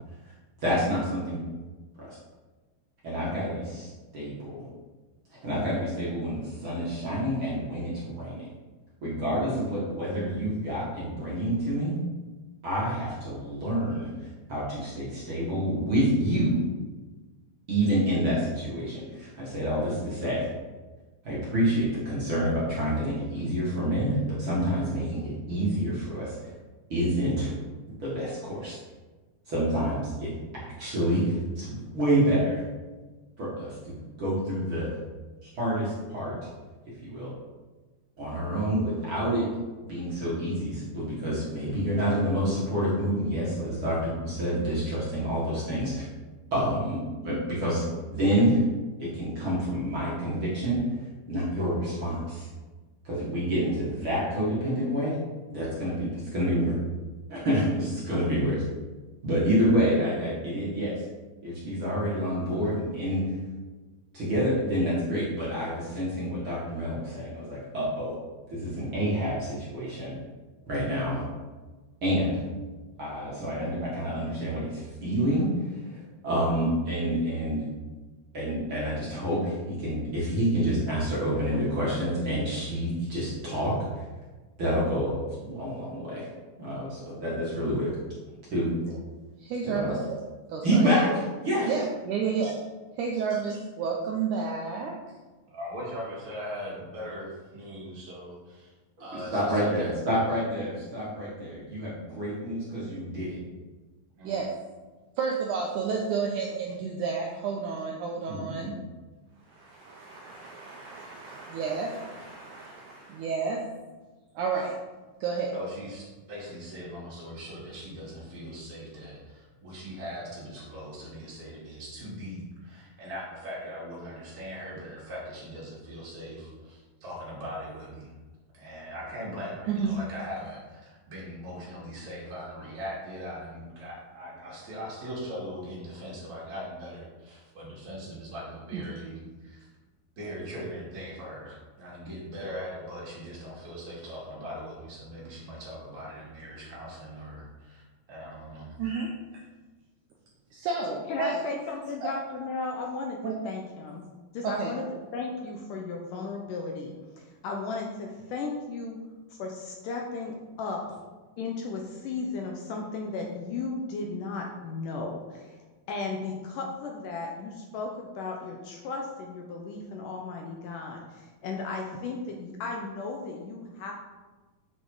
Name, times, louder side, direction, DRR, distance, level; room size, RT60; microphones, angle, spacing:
voice 1, 0.6-1.4 2.0-2.2 3.0-4.6 5.4-8.5 9.0-11.9 12.6-14.1 14.5-16.6 17.7-20.5 21.2-26.5 26.9-27.5 28.0-28.8 29.5-30.3 30.8-32.6 33.4-34.9 35.6-36.4 37.0-37.3 38.2-39.5 39.9-46.0 46.5-47.8 48.1-48.6 49.0-50.8 51.3-52.5 53.0-55.1 55.5-56.8 57.3-58.6 59.2-60.9 61.4-63.2 64.1-68.2 68.5-70.2 70.7-71.3 72.0-72.4 73.0-76.0 76.2-77.7 78.3-84.1 84.6-86.3 86.6-87.9 88.5-88.7 89.6-90.0 90.6-91.1 91.4-91.7 99.1-103.4 108.3-108.8, equal, 45° right, -7 dB, 2.1 m, -28 dB
voice 2, 89.4-90.2 90.5-90.9 91.7-92.6 93.0-94.9 104.2-104.5 105.2-108.8 109.9-113.6 114.4-114.8 115.2-115.5 129.7-130.0 138.7-138.8 148.8-149.1 150.5-151.5 152.0-152.1 153.2-153.4 154.4-154.9, right 5 dB, 80° right, 0 dB, 1.8 m, -31 dB
voice 3, 95.5-98.7 99.0-99.9 104.1-104.5 115.5-128.1 128.5-139.7 140.2-148.8, equal, 30° right, -6 dB, 2.4 m, -40 dB
voice 4, 151.1-153.2 153.4-154.1 154.3-154.8 155.1-159.0 159.3-160.8 161.4-165.6 165.9-173.9, left 3 dB, 75° left, 1 dB, 2.1 m, -35 dB
8.2 x 6.2 x 3.9 m, 1.2 s
omnidirectional pair, 4.4 m